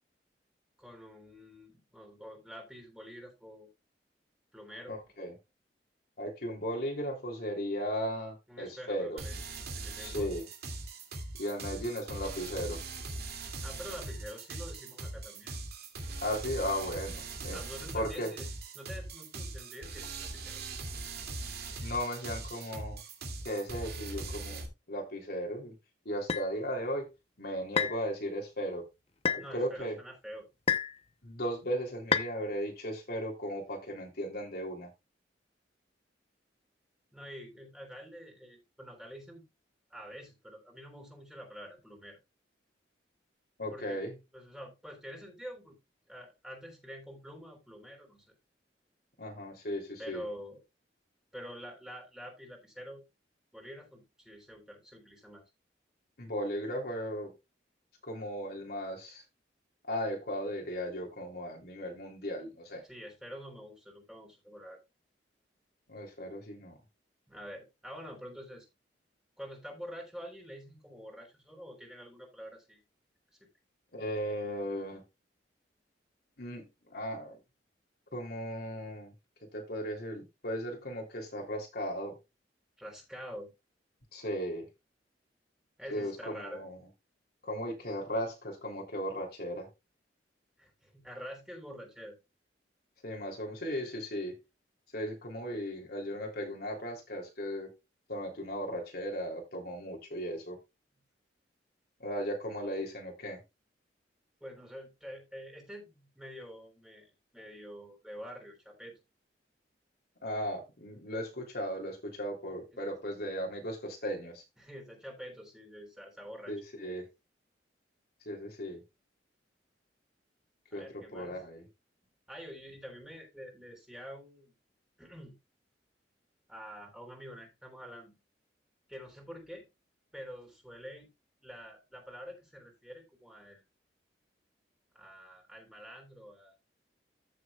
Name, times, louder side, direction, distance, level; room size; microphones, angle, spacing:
voice 1, 0.8-3.7 4.5-5.0 8.5-9.4 9.8-10.3 13.6-15.6 17.5-18.5 18.7-20.6 29.4-30.5 37.1-39.5 39.9-42.2 43.7-44.0 44.3-45.8 46.1-48.3 50.0-50.6 51.3-53.0 53.5-55.4 62.8-64.8 67.3-68.7 69.4-72.8 73.4-73.5 82.8-83.5 85.8-86.6 90.6-92.2 104.4-109.0 112.7-112.8 114.6-116.6 120.7-121.4 122.3-124.5 125.0-125.4 126.5-128.2 128.9-129.7 130.1-131.1 131.4-133.6 134.9-136.6, equal, 5° right, 3.3 m, -47 dB
voice 2, 4.9-5.4 6.2-9.2 10.0-10.4 11.4-12.8 16.2-17.6 17.9-18.3 21.8-23.0 23.4-25.8 26.0-27.1 27.4-28.8 29.3-30.0 31.2-34.9 43.6-44.2 49.2-50.2 56.2-57.3 58.0-59.2 59.8-62.8 65.9-66.8 73.9-75.0 76.4-77.4 78.1-79.1 79.5-82.2 84.1-84.7 85.9-86.8 87.4-89.7 93.0-94.3 94.9-97.7 98.1-100.6 102.0-103.4 110.2-114.4 116.5-117.1 118.2-118.8 120.7-121.7, equal, 60° left, 3.2 m, -36 dB
sound 1, 9.2-24.7, right 3 dB, 60° right, 2.6 m, -41 dB
sound 2, 26.3-26.5 27.8-28.0 29.2-29.5 30.7-31.0 32.1-32.3, left 7 dB, 35° left, 0.8 m, -29 dB
14.5 x 6.7 x 2.4 m
head